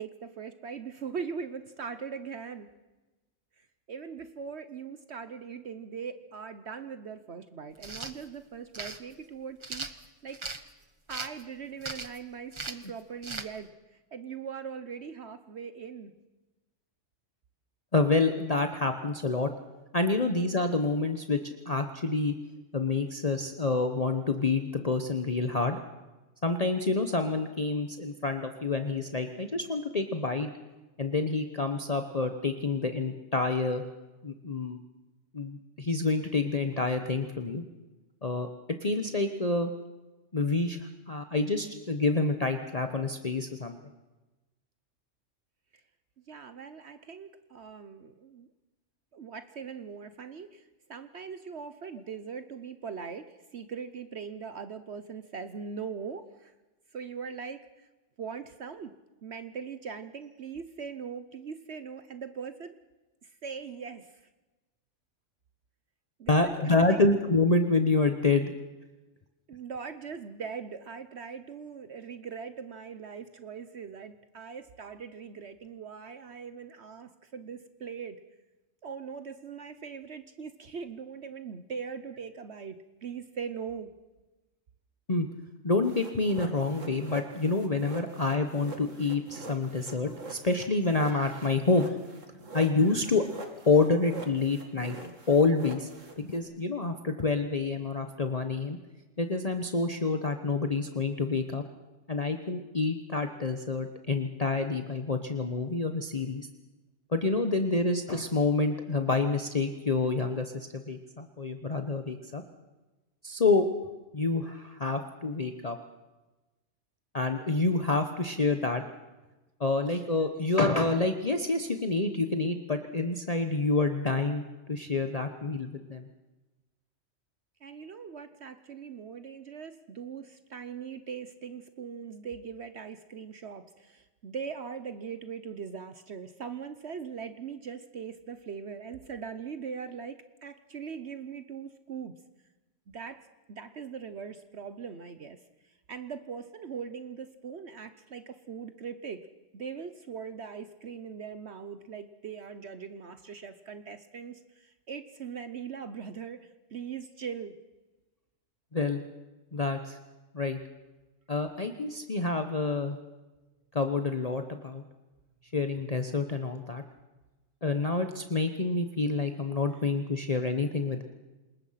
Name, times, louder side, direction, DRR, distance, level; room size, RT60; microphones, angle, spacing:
voice 1, 0.0-2.7 3.6-9.9 10.2-10.4 11.1-16.1 45.7-45.8 46.3-48.5 49.1-56.5 56.9-57.9 58.2-58.9 59.2-62.8 63.2-64.2 66.2-67.1 69.5-78.2 78.8-83.9 127.6-142.1 142.9-149.2 149.5-157.6, right 6 dB, 60° right, 11 dB, 1.2 m, -41 dB
Pepper mill grinds pepper, 7.8-8.1 8.7-9.0 9.6-10.6 11.1-11.4 11.8-12.2 12.5-12.9 13.2-13.5, right 3 dB, 25° right, 1.1 m, -38 dB
voice 2, 17.9-19.5 19.9-22.3 22.7-25.8 26.4-30.5 31.0-33.8 34.2-34.8 35.3-37.6 38.2-38.5 38.8-39.7 40.3-43.8 66.3-68.5 85.1-85.3 85.6-91.9 92.5-93.3 93.7-95.0 95.3-95.9 96.2-98.8 99.2-101.6 102.1-106.5 107.1-112.4 113.2-113.7 114.1-115.8 117.1-118.8 119.6-124.4 124.7-126.1 158.7-159.0 159.5-160.0 160.3-160.6 161.3-163.0 163.7-164.8 165.5-166.8 167.6-171.0, left 3 dB, 30° left, 6 dB, 1.1 m, -28 dB
sound 1, 85.8-96.4, right 3 dB, 85° right, 2.8 m, -44 dB
27.0 x 21.0 x 5.8 m, 1.1 s
omnidirectional pair, 1.3 m